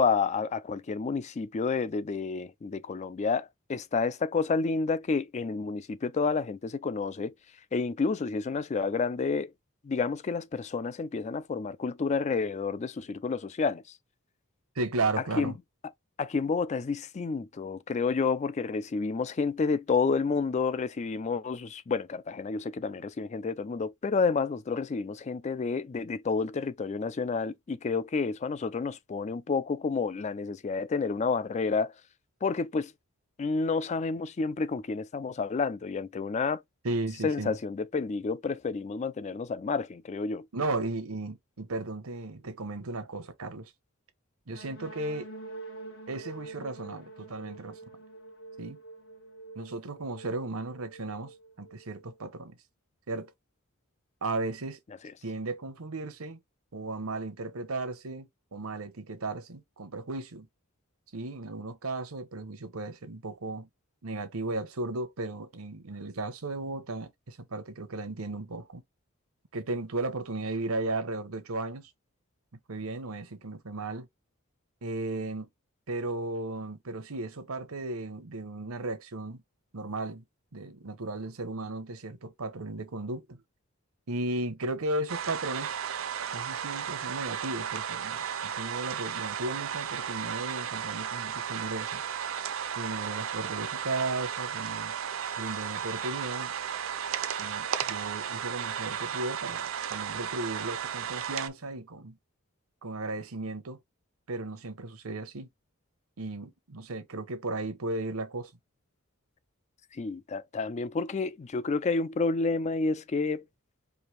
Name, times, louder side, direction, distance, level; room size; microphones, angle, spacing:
voice 1, 0.0-7.3 7.7-9.5 9.8-14.0 15.4-15.5 16.2-31.9 32.4-32.9 33.4-36.6 37.2-40.5 109.9-113.4, left 4 dB, 30° left, 0.3 m, -30 dB
voice 2, 14.8-15.5 36.8-37.5 40.5-43.7 44.5-45.3 46.1-47.8 48.6-48.8 49.6-52.6 53.1-53.3 54.2-54.8 55.2-56.4 56.7-60.5 61.1-63.7 64.0-68.8 69.5-71.9 72.7-74.1 74.8-75.5 75.9-79.4 79.7-80.2 80.5-83.4 84.1-85.7 86.3-92.0 92.7-94.9 95.4-96.5 97.4-102.2 102.8-103.8 104.3-105.5 106.2-108.5, right 2 dB, 85° right, 0.9 m, -35 dB
sound 1, 44.5-52.2, right 2 dB, 70° left, 2.3 m, -46 dB
sound 2, 85.1-101.5, right 8 dB, 70° right, 0.6 m, -34 dB
4.8 x 2.6 x 3.1 m
head